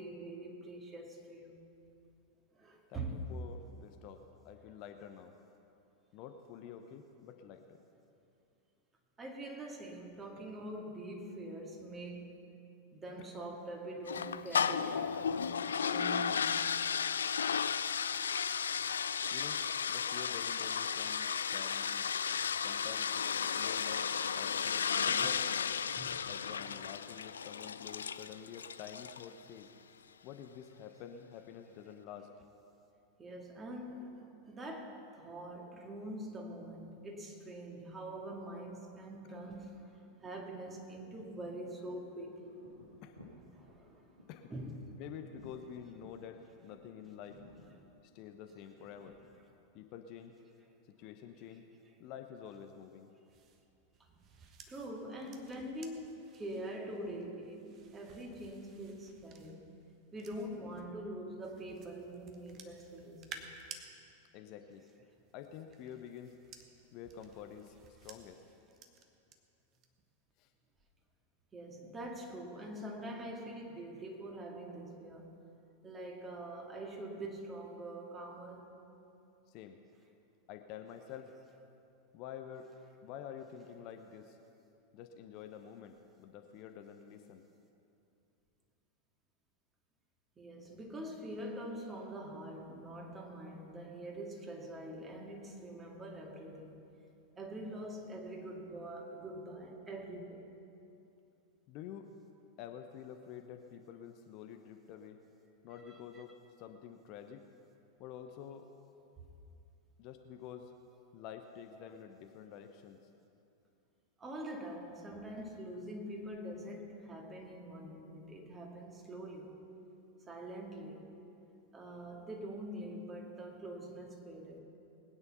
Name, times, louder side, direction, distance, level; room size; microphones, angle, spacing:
voice 1, 0.0-1.6 2.5-3.2 9.2-12.3 12.9-16.8 25.2-25.3 25.9-26.3 33.2-39.9 40.2-42.6 43.6-43.9 44.5-44.7 54.7-59.6 60.1-63.5 71.5-75.4 75.8-78.8 90.4-96.8 97.4-100.5 105.9-106.0 114.2-119.6 120.3-121.1 121.7-124.6, right 1 dB, 20° right, 2.2 m, -44 dB
voice 2, 2.9-5.4 6.1-7.8 13.2-13.3 19.3-19.6 19.9-22.1 22.6-25.5 26.2-29.7 30.2-32.3 39.2-39.4 43.0-43.2 44.3-44.5 45.0-47.4 48.0-49.2 49.7-50.3 50.9-51.6 52.0-53.1 64.3-64.8 65.3-66.4 66.9-68.4 70.4-70.5 79.5-79.8 80.5-81.3 82.1-82.7 83.0-84.4 84.9-87.5 101.7-102.1 102.6-105.2 105.6-107.4 108.0-108.7 110.0-110.7 111.1-113.0, left 9 dB, 40° left, 0.8 m, -49 dB
sound 1, 14.1-29.3, left 7 dB, 70° left, 0.4 m, -34 dB
sound 2, 42.3-49.4, equal, 85° right, 2.6 m, -58 dB
sound 3, 53.3-60.8 61.4-63.9 65.1-69.4 69.7-70.1, right 6 dB, 35° right, 1.2 m, -56 dB
20.5 x 9.3 x 5.6 m
figure-of-eight pair, 90°, 0 cm